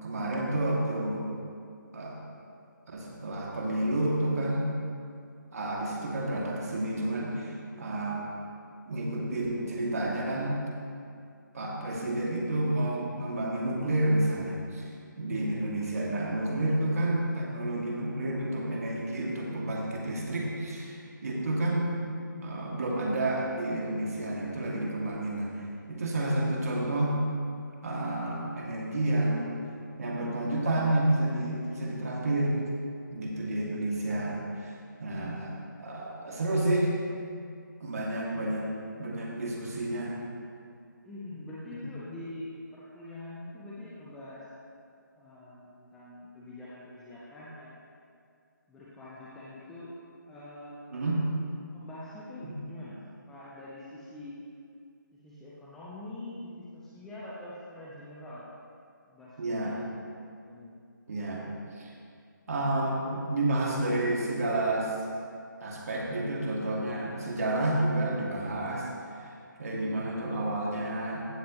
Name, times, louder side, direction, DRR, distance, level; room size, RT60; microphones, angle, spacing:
voice 1, 0.0-1.3 1.9-2.2 2.9-4.7 5.5-8.3 8.9-10.6 11.5-14.8 15.2-21.9 22.4-27.2 27.8-29.5 30.0-32.6 33.1-34.7 35.0-35.5 35.8-36.9 37.8-38.7 39.0-40.2 50.9-51.2 52.4-52.6 59.4-59.7 61.1-61.5 61.8-61.9 62.5-64.9 65.6-68.9 69.2-69.3 69.6-71.3, right 1 dB, 45° right, -3 dB, 2.0 m, -30 dB
voice 2, 15.2-15.7 35.0-35.4 38.3-38.7 41.0-44.4 45.2-47.7 48.7-49.9 50.3-50.8 51.7-53.0 53.3-54.4 55.2-56.4 56.7-58.4 59.1-59.9 60.5-60.7, left 2 dB, 5° left, -8 dB, 0.5 m, -44 dB
15.5 x 7.2 x 2.9 m, 2.4 s
figure-of-eight pair, 160°, 11 cm